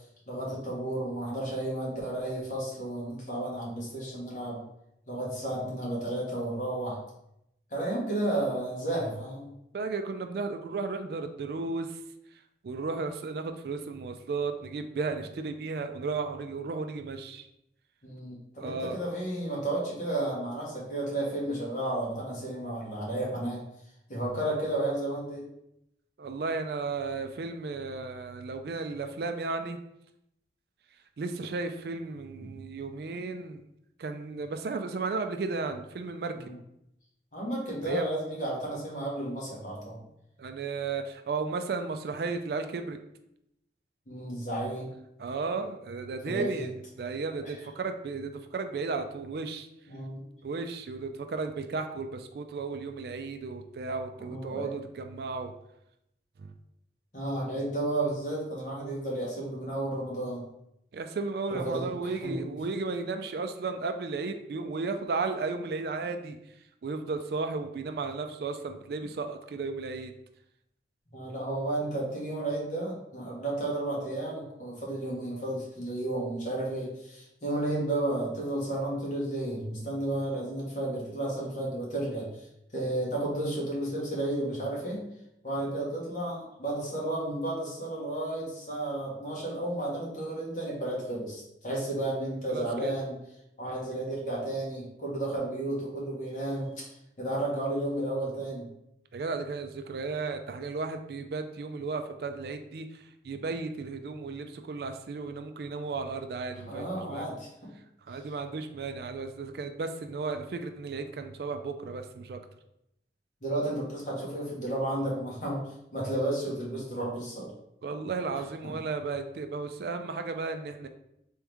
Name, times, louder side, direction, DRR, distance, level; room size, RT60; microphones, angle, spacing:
voice 1, 0.3-4.6 5.1-7.0 7.7-9.5 18.0-23.6 24.1-25.4 36.3-36.5 37.3-40.0 44.1-44.9 46.3-46.7 49.9-50.2 54.3-54.7 57.1-60.4 61.5-61.9 62.2-62.6 71.1-82.5 82.7-85.0 85.4-93.1 93.6-96.9 97.2-98.7 106.7-107.5 113.4-117.5 118.6-118.7, right 1 dB, 45° left, -5 dB, 1.3 m, -32 dB
voice 2, 9.7-12.0 12.6-17.5 18.6-19.0 26.2-29.8 31.2-33.6 34.0-36.3 37.8-38.1 40.4-43.0 45.2-49.7 50.4-55.5 56.4-56.5 60.9-66.4 66.8-70.1 92.5-92.9 99.1-107.3 108.1-112.4 117.8-120.9, right 4 dB, 60° right, 7 dB, 0.3 m, -34 dB
3.5 x 3.1 x 3.4 m, 0.80 s
head